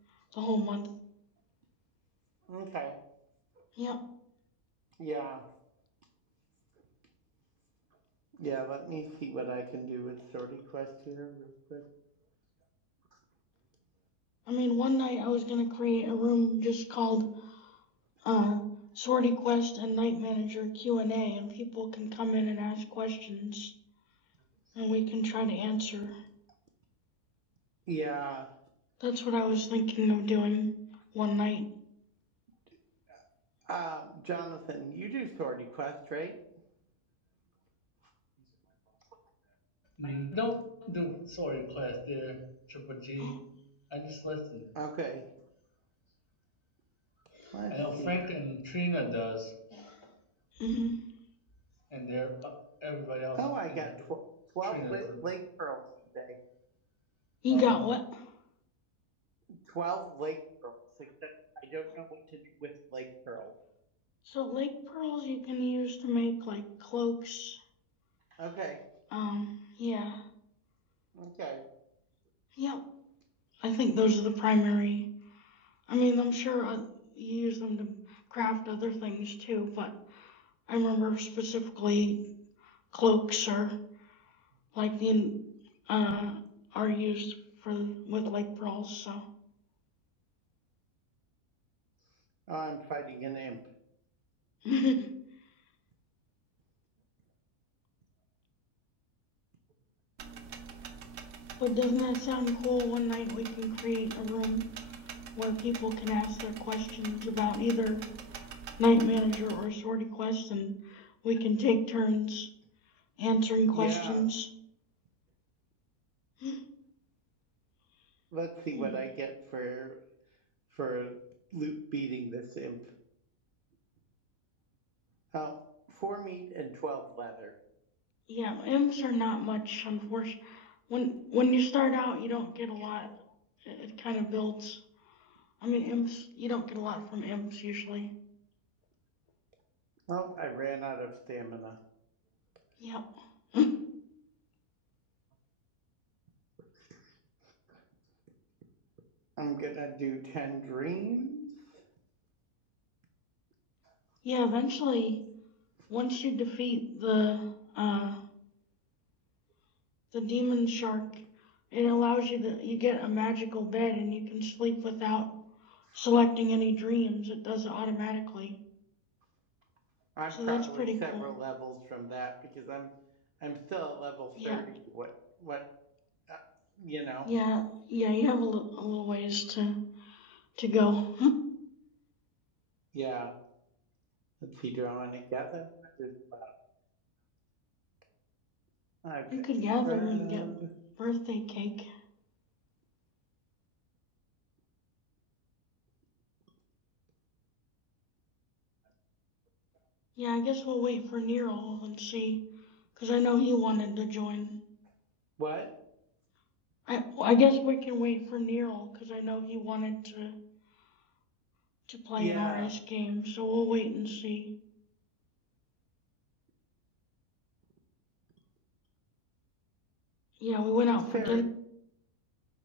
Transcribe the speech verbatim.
the whole month. Okay. Yep. Yeah. Yeah, let me see what I can do with Sortie Quest here real quick. I mean, one night I was going to create a room just called uh, Sortie Quest and Night Manager Q and A, and people can come in and ask questions, and we can try to answer. Yeah. That's what I was thinking of doing one night. Uh, Jonathan, you do Sortie Quest, right? I don't do Sortie Quest there, Triple G. I just listen. Okay. Let's I know see. Frank and Trina does. Mm-hmm. And they're uh, everybody else. Oh, I got tw- twelve lake pearls today. You um, got what? Twelve lake pearls. Except I don't know what to do with lake pearls. So lake pearls you can use to make like cloaks. Okay. Um. Yeah. Okay. Yep. I think those are the primary. I mean, I'm sure uh, you use them to craft other things too, but I remember specifically cloaks are like the uh are used for with lake pearls. So. Oh, I'm fighting an imp. But doesn't that sound cool? One night we can create a room where people can ask their questions about either Night Manager or Sortie Quest, and we can take turns answering questions. Yeah. Let's see what I get for for loot beating this imp. Oh, four meat and twelve leather. Yeah, imps are not much, unfortunately. When when you start out, you don't get a lot. It, it kind of builds. I mean, imps, you don't get a lot from imps usually. Well, I ran out of stamina. Yep. I'm gonna do ten dreams. Yeah, eventually, once you defeat the uh, the demon shark, it allows you to you get a magical bed and you can sleep without selecting any dreams. It does it automatically. I'm so probably that's pretty several cool. levels from that because I'm I'm still at level thirty. Yeah. What what uh, you know? Yeah, yeah. You have a little, a little ways to to go. Yeah. Let's see. Do I want to gather? I've you could gather heard. and get birthday cake. Yeah, I guess we'll wait for Nero and see, because I know he wanted to join. What? I I guess we can wait for Nero, because I know he wanted to to play yeah. an R S game, so we'll wait and see. Yeah, we went out for dinner.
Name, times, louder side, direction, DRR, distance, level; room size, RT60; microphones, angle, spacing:
voice 1, 0.3-0.9 3.8-4.0 14.5-17.6 18.2-18.6 19.0-23.7 24.8-26.2 29.0-30.7 31.1-31.6 43.2-43.4 50.6-51.0 57.4-58.2 64.3-67.6 69.1-69.5 69.8-70.2 72.6-72.8 73.6-75.0 75.9-76.9 77.2-77.9 78.3-80.3 80.7-82.2 82.9-83.8 84.7-85.3 85.9-86.4 86.7-87.3 87.6-89.2 94.6-95.1 101.6-104.6 105.4-108.0 108.8-112.5 113.2-114.5 116.4-116.6 118.7-119.0 128.3-133.1 133.7-134.8 135.6-138.1 142.8-143.0 143.5-143.8 154.2-155.2 155.9-158.2 160.1-161.0 161.7-165.3 165.9-168.5 170.4-171.3 174.4-174.6 177.3-177.6 177.9-179.8 180.1-181.4 189.3-190.4 191.0-192.0 200.2-202.4 203.0-204.6 206.9-210.3 211.9-214.5 220.4-221.4, left 2 dB, 80° left, 10 dB, 1.1 m, -30 dB
voice 2, 2.5-3.0 3.6-3.7 5.0-5.5 8.4-11.8 24.7-24.8 27.9-28.5 33.1-33.2 33.7-36.3 44.8-45.2 47.5-48.2 53.3-54.2 54.6-55.8 56.1-56.4 59.5-60.7 61.0-61.3 61.6-63.5 68.3-68.8 71.1-71.6 92.5-93.6 113.7-114.2 118.3-120.0 120.7-121.2 121.5-122.9 125.3-125.6 125.9-127.5 132.8-132.9 140.1-141.8 146.7-147.2 147.4-147.8 149.4-151.8 165.9-166.1 170.2-172.9 173.4-175.1 175.4-175.7 176.3-176.4 176.8-177.3 182.9-183.3 184.4-185.7 186.0-186.5 189.0-189.5 189.8-190.7 205.4-205.8 212.2-212.7 221.1-221.4, right 4 dB, 85° right, 5 dB, 0.4 m, -37 dB
voice 3, 40.0-40.5 40.8-42.4 42.7-43.3 43.9-44.6 47.3-50.0 51.9-52.5 52.8-53.4 54.7-55.2 57.5-57.7, equal, 20° left, 1 dB, 0.9 m, -35 dB
sound 1, 100.2-109.7, right 6 dB, 65° right, 0.9 m, -44 dB
7.3 x 2.9 x 5.2 m, 0.75 s
omnidirectional pair, 1.6 m